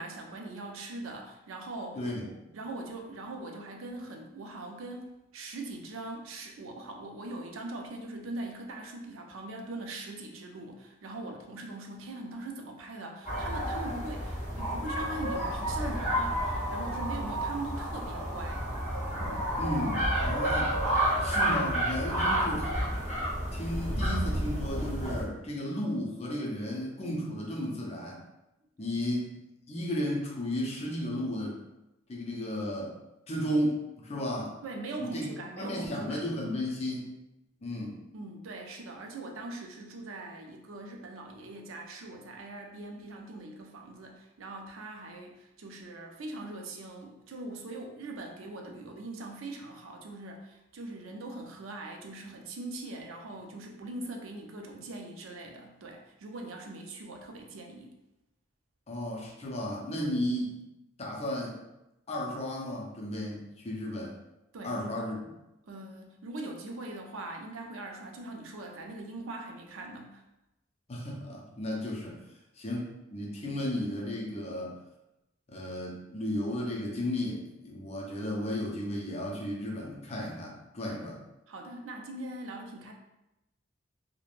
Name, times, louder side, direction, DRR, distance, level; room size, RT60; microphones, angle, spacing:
voice 1, 0.0-18.7 19.2-19.4 34.6-36.2 38.1-57.9 64.5-65.1 65.7-70.2 81.5-82.9, right 2 dB, 80° right, 2 dB, 0.4 m, -41 dB
voice 2, 2.0-2.6 19.6-20.8 21.2-22.7 23.5-28.2 28.8-29.4 29.7-31.6 32.1-33.0 33.3-34.6 35.0-35.3 35.6-37.1 37.6-38.0 58.9-60.5 61.0-61.6 62.1-64.1 64.6-65.2 70.9-72.2 72.6-74.7 75.5-81.2, left 1 dB, 30° left, -2 dB, 0.5 m, -34 dB
sound 1, 13.3-25.2, equal, 15° right, 1.4 m, -30 dB
sound 2, 14.9-21.0, right 1 dB, 5° left, 0.8 m, -42 dB
3.2 x 2.1 x 2.4 m, 0.93 s
head